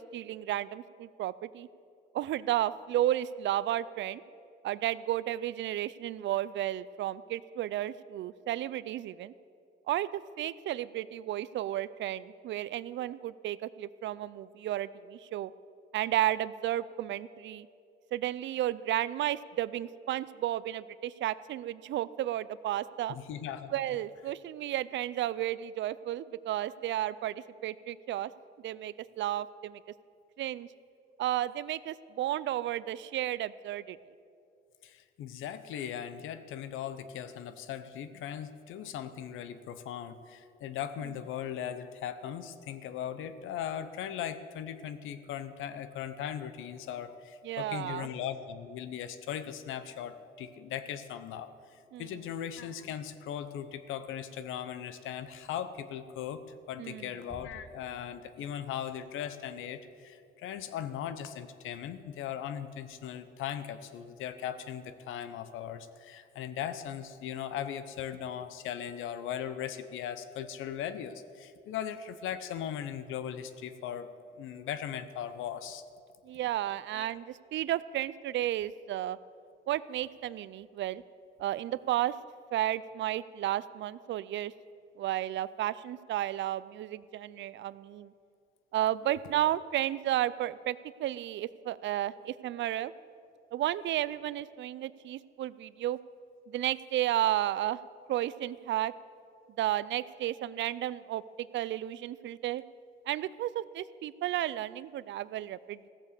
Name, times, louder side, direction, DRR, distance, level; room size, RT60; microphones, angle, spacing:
voice 1, 0.0-1.7 2.1-4.2 4.6-9.3 9.9-15.5 15.9-17.7 18.1-23.2 23.7-28.3 28.6-29.8 30.4-30.7 31.2-34.0 47.4-48.1 51.9-52.1 56.8-57.1 76.3-79.2 79.7-81.0 81.4-82.1 82.5-84.5 85.0-88.1 88.7-92.9 93.5-96.0 96.5-97.8 98.1-98.9 99.6-101.2 101.5-102.6 103.1-105.9, right 13 dB, 70° right, 18 dB, 0.4 m, -33 dB
voice 2, 23.1-23.7 34.8-74.1 74.4-75.8 76.9-77.1, left 9 dB, 85° left, 12 dB, 0.7 m, -38 dB
Bass drum, 57.3-58.7, right 1 dB, 20° right, 1.8 m, -53 dB
15.5 x 7.3 x 6.6 m, 2.4 s
cardioid pair, 90°, 20 cm